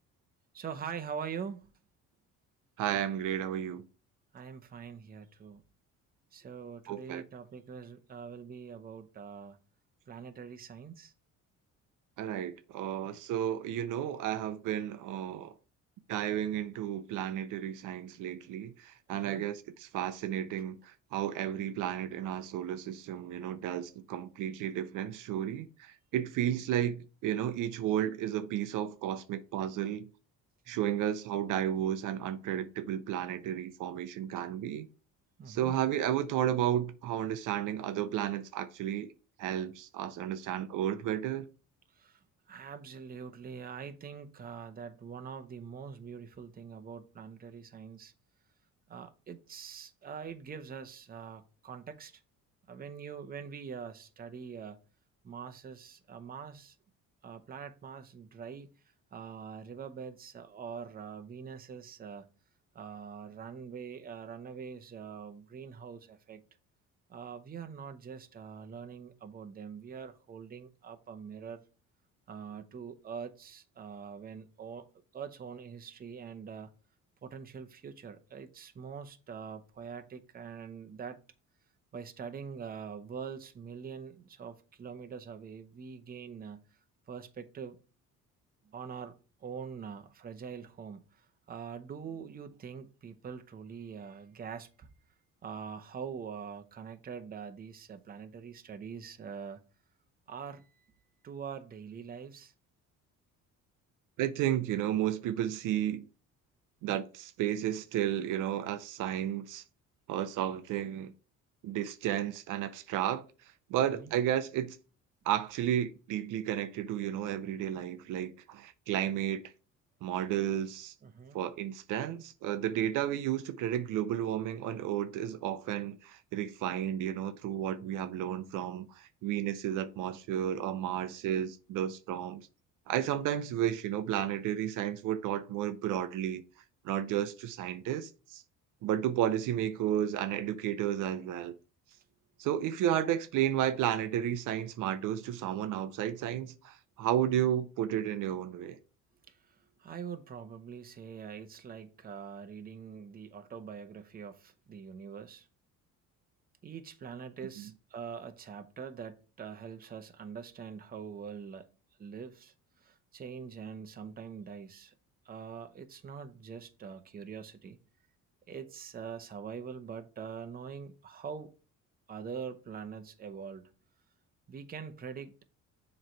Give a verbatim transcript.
So, hi, how are you? Hi, I'm great. How are you? I am fine here too. So, today Perfect. topic was uh, will be about uh, planetary science. All right. Uh, so, you know, I have been uh, diving into planetary science lately, and I guess it's fascinating how every planet in our solar system, you know, tells a completely different story. It feels like, you know, each world is a piece of cosmic puzzle showing us how diverse and unpredictable planetary formation can be. So, Mm-hmm. have you ever thought about how understanding other planets actually helps us understand Earth better? Absolutely. I think uh, that one of the most beautiful thing about planetary science, uh, it's uh, it gives us uh, context. Uh, when you when we uh, study uh, Mars's uh, Mars, uh, planet Mars dry uh, riverbeds uh, or uh, Venus's uh, uh, runway uh, runaways uh, greenhouse effect. Uh, we are not just uh, learning about them; we are holding up a mirror uh, to Earth's uh, when o- Earth's own history and uh, potential future. It's most uh, poetic, and that by studying uh, worlds millions of kilometers away, we gain uh, perspective on our own uh, fragile home. Uh, do you think people truly uh, gasp uh, how uh, connected uh, these uh, planetary studies uh, are to our daily lives? I think, you know, most people see that space is still, you know, as science or something distant and abstract. But I guess it's actually deeply connected to, you know, everyday life, like climate models. Mm-hmm. For instance, uh, the data we use to predict global warming on Earth is often refined, you know, through what we have learned from Venus's atmosphere or Mars's those storms. I sometimes wish, you know, planetary science were taught more broadly, not just to scientists, but to policymakers and educators as well. So, if you had to explain why planetary science matters to someone outside science, how would you put it in your own way? I would probably say uh, it's like uh, reading the autobiography of the universe. Each planet is Mhm. uh, a chapter that uh, helps us understand how world lives, change, and sometimes dies. Uh, it's not just uh, curiosity; it's uh, survival. But uh, knowing how other planets evolved, we can predict.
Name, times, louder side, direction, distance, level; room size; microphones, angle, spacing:
voice 1, 0.5-1.7 4.3-5.6 6.3-9.6 10.1-11.1 13.0-13.2 19.1-19.5 30.7-30.8 35.4-35.8 41.9-42.2 42.5-48.1 48.9-52.2 52.7-54.8 55.2-56.7 57.2-58.7 59.1-62.3 62.7-66.4 67.1-71.6 72.3-74.8 75.1-76.7 77.2-81.2 81.9-86.7 87.1-87.8 88.7-94.9 95.4-99.6 100.3-100.8 101.2-102.5 113.8-114.1 121.0-121.4 149.3-155.5 156.6-161.7 162.0-162.5 162.8-164.9 165.3-167.8 168.5-171.5 172.1-173.7 174.5-175.4, right 6 dB, 30° right, 0.7 m, -44 dB
voice 2, 2.8-3.8 6.9-7.2 12.2-15.5 16.1-30.1 30.7-34.9 35.5-39.1 39.4-41.5 104.2-106.1 106.8-109.6 110.1-111.1 111.6-114.8 115.3-119.4 120.0-120.9 121.3-132.4 132.9-136.4 136.8-138.4 138.8-141.5 142.4-148.8 157.6-157.7, right 11 dB, 70° right, 0.6 m, -32 dB
7.3 x 3.1 x 4.5 m
cardioid pair, 125°, 32 cm